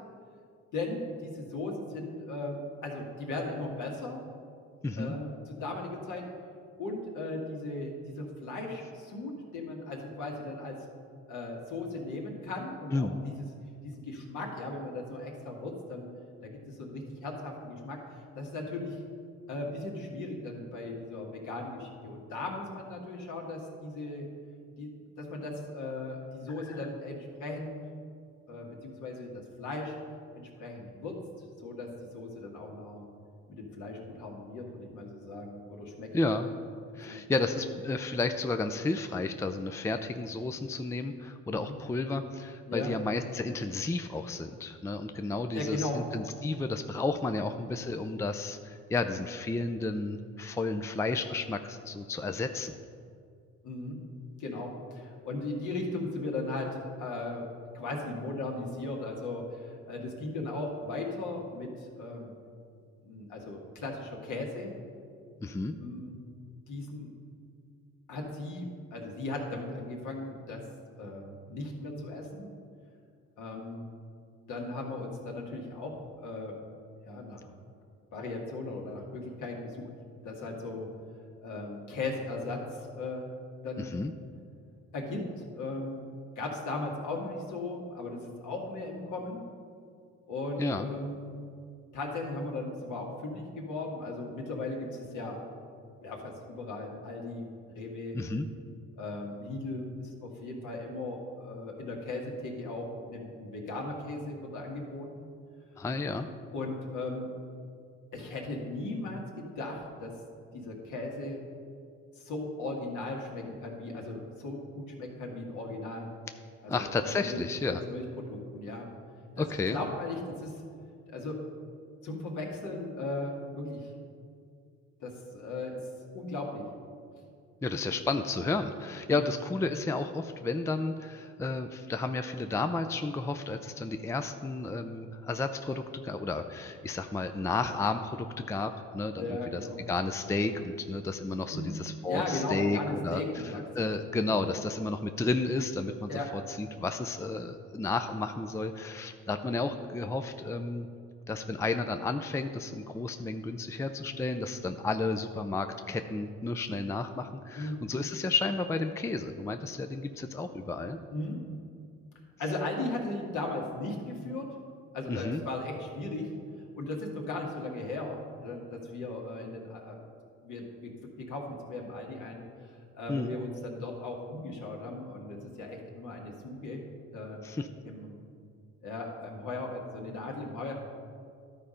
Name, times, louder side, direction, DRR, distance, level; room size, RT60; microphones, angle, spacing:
voice 1, 0.7-4.2 5.0-6.2 6.8-10.8 11.3-13.5 13.8-16.1 16.4-18.0 18.3-19.0 19.5-24.2 24.8-24.9 25.2-27.8 28.5-30.0 30.3-31.2 31.6-33.0 33.5-36.1 37.0-37.4 41.5-41.7 42.7-42.9 45.5-46.0 53.6-54.0 54.4-57.4 57.7-62.3 63.0-64.7 65.8-66.1 66.7-67.1 68.1-70.6 70.9-72.5 73.4-73.8 74.5-76.6 77.0-77.4 78.1-79.9 80.2-80.9 81.4-83.3 83.6-83.9 84.9-86.0 86.3-89.4 90.3-91.4 91.9-95.4 96.0-97.5 97.7-98.2 99.0-105.3 106.5-107.3 108.1-110.1 110.5-111.4 112.1-116.1 116.6-117.4 117.7-118.9 119.4-120.6 121.1-121.4 122.0-123.9 125.0-125.8 126.1-126.6 129.1-129.3 139.2-139.8 141.5-141.7 142.1-143.8 146.1-146.3 156.6-156.8 157.5-157.8 161.1-161.4 162.4-164.6 164.9-166.3 166.7-170.1 170.4-170.9 171.2-176.8 177.1-177.4 177.8-178.1 178.8-180.7, left 2 dB, 70° left, 0 dB, 1.7 m, -37 dB
voice 2, 4.8-5.1 12.9-13.2 26.7-26.8 36.1-36.5 36.9-52.7 65.4-65.7 83.8-84.1 90.6-90.9 98.1-98.5 105.8-106.3 116.7-117.8 119.4-119.8 127.6-139.6 139.9-146.1 146.5-150.9 151.3-161.0 165.1-165.4 173.1-173.3 177.4-177.7, left 3 dB, 10° left, 7 dB, 0.4 m, -32 dB
12.0 x 4.2 x 5.1 m, 2.2 s
supercardioid pair, 70°, 32 cm